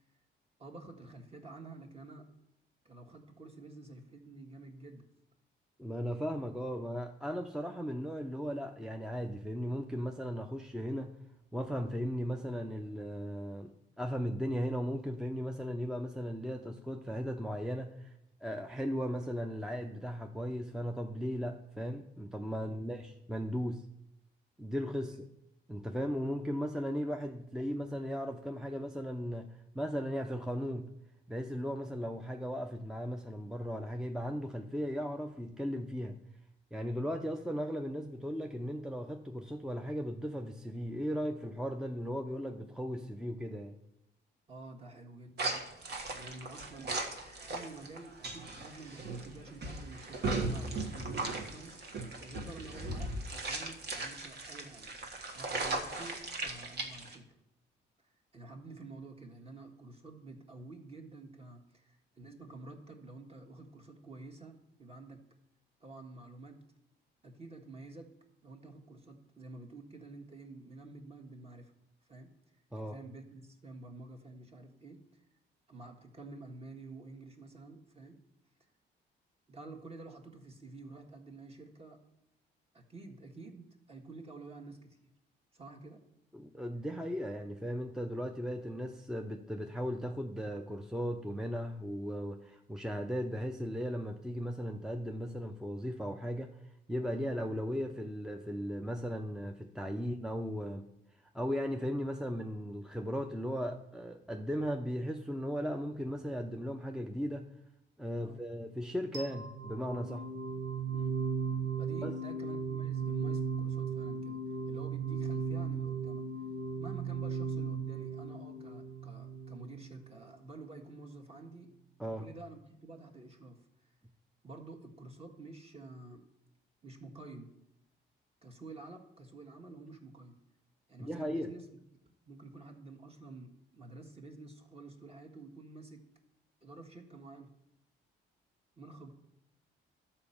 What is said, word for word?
اه باخد الخلفيات عنها، لكن انا لو خدت كورس بيزنس هيفيدني جامد جدا. ما انا فاهمك اه. ما انا بصراحه من النوع اللي هو لا يعني عادي فاهمني، ممكن مثلا اخش هنا وافهم فاهمني مثلا ال- افهم الدنيا هنا، وممكن فاهمني مثلا يبقى مثلا ليا تاسكات في حتت معينه آه، حلوه مثلا العائد بتاعها كويس، فانا طب ليه لا فاهم، طب ما ماشي ما ندوس. دي القصه انت فاهم. وممكن مثلا ايه الواحد تلاقيه مثلا يعرف كام حاجه مثلا مثلا يعني في القانون، بحيث اللي هو مثلا لو حاجه وقفت معاه مثلا بره ولا حاجه يبقى عنده خلفيه يعرف يتكلم فيها. يعني دلوقتي اصلا اغلب الناس بتقول لك ان انت لو اخدت كورسات ولا حاجه بتضيفها في السي في. ايه رايك في الحوار ده اللي هو بيقول لك بتقوي السي في وكده يعني؟ اه ده حلو جدا، لان اصلا اي مجال اكيد لازم بتشوف فيه عشان تقدم نفسك فيه. فالسي في اصلا الوظيفه اللي هو اهم ان انت اول حاجه هاخد دلوقتي. آه، انا على فكره اللي حاببني في الموضوع كده ان انا كورسات بتقويك جدا ك بالنسبه كمرتب. لو انت واخد كورسات كويسه بيبقى عندك طبعا معلومات اكيد هتميزك. لو انت واخد كورسات زي ما بتقول كده ان انت ايه منمي دماغك بالمعرفه، فاهم يعني، فاهم اه بيزنس، فاهم برمجه، فاهم مش عارف ايه، اما بتتكلم الماني وانجليش مثلا، فاهم. ده كل ده لو حطيته في السي في ورحت تقدم لاي شركه اكيد اكيد هيكون لك اولويه عن ناس كتير، صح كده؟ دي حقيقة يعني فاهم. انت دلوقتي بقت الناس بت بتحاول تاخد كورسات ومنح و- وشهادات، بحيث اللي هي لما بتيجي مثلا تقدم مثلا في وظيفة او حاجة يبقى ليها الأولوية في ال في ال مثلا في التعيين او او يعني فاهمني مثلا من الخبرات اللي هو قدمها، بيحسوا ان هو لا ممكن مثلا يقدم لهم حاجة جديدة اه. في في الشركة يعني بمعنى صح. مم. فدي بس ده كمان بيميز بيميز في الكورسات فعلا كده، اللي هو بيديك خلفيه عن اللي قدامك مهما كان بقى الشخص اللي قدامي. انا اه ك ك كمدير شركه اقبله بقى يكون موظف عندي، فكل اه ده انا بحطه بقى تحت الاشراف. برضو الكورسات مش آه، مش مقيم كسوق العمل. كسوق العمل هو مش مقيم. يعني دي مثلا حقيقة. البيزنس ممكن يكون حد اصلا ما درسش بيزنس خالص طول حياته ويكون ماسك اداره في شركه معينه من خبره.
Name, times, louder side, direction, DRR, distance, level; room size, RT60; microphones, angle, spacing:
voice 1, 0.6-2.3 2.9-5.1 22.6-22.8 44.5-45.7 46.1-47.0 47.5-51.8 52.2-54.9 55.3-57.3 58.0-65.2 65.8-66.6 67.2-68.1 68.4-71.7 72.1-72.3 72.7-75.0 75.7-78.2 78.6-78.7 79.5-82.0 82.7-85.1 85.5-86.0 108.2-108.4 110.9-111.2 111.8-116.3 116.8-121.7 122.2-123.9 124.4-126.2 126.8-127.5 128.4-130.4 130.9-131.7 132.3-136.1 136.6-137.5 138.8-139.1, right 3 dB, 30° right, 2 dB, 1.6 m, -50 dB
voice 2, 5.8-11.1 11.5-18.1 18.4-23.9 24.6-25.3 25.7-30.9 31.3-36.2 36.7-43.8 72.7-73.0 86.3-96.6 96.9-100.9 101.3-107.5 108.0-110.3 112.0-112.1 122.0-122.3 131.0-131.5, equal, 5° right, 4 dB, 0.6 m, -37 dB
sound 1, 45.4-57.2, right 2 dB, 55° right, 1.5 m, -38 dB
sound 2, 109.1-120.1, right 6 dB, 80° right, 1.5 m, -36 dB
11.5 x 4.4 x 7.1 m, 0.83 s
cardioid pair, 90°, 20 cm